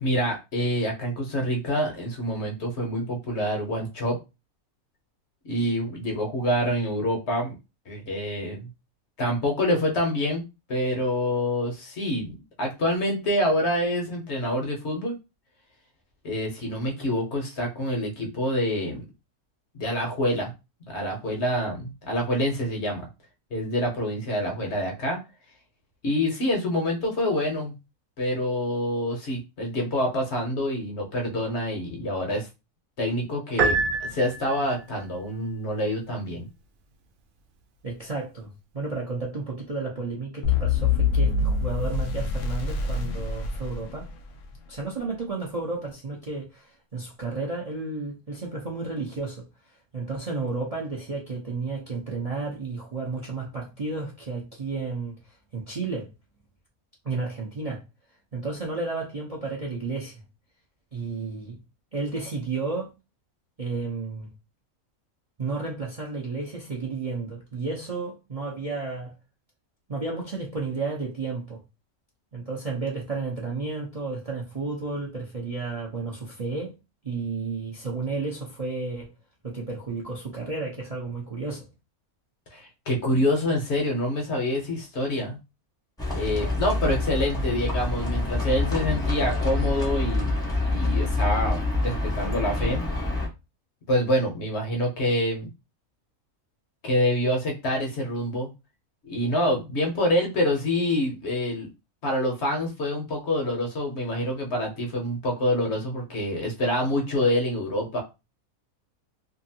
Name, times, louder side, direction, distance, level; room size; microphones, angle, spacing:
voice 1, 0.0-4.2 5.4-7.6 7.9-8.7 9.2-10.4 10.7-15.2 16.2-19.0 19.7-20.5 20.9-23.1 23.5-25.2 26.0-27.7 28.2-32.5 33.0-36.5 82.5-85.4 86.1-90.4 90.6-92.8 93.9-95.5 96.8-98.5 99.1-101.7 102.0-108.0, left 1 dB, 55° left, 0.9 m, -26 dB
Piano, 33.6-34.8, right 4 dB, 70° right, 1.0 m, -26 dB
voice 2, 37.8-44.1 44.7-49.5 49.9-55.1 55.5-56.1 57.0-57.8 58.3-60.1 60.9-61.6 61.9-62.9 63.6-64.3 65.4-69.1 69.9-71.6 72.3-76.7 77.0-79.1 79.4-81.6, right 3 dB, 40° right, 0.5 m, -32 dB
sound 1, 40.4-44.6, left 4 dB, 80° left, 1.0 m, -25 dB
Livestock farm animals working animals, 86.0-93.3, left 2 dB, 5° left, 0.7 m, -26 dB
2.7 x 2.5 x 2.7 m
omnidirectional pair, 1.6 m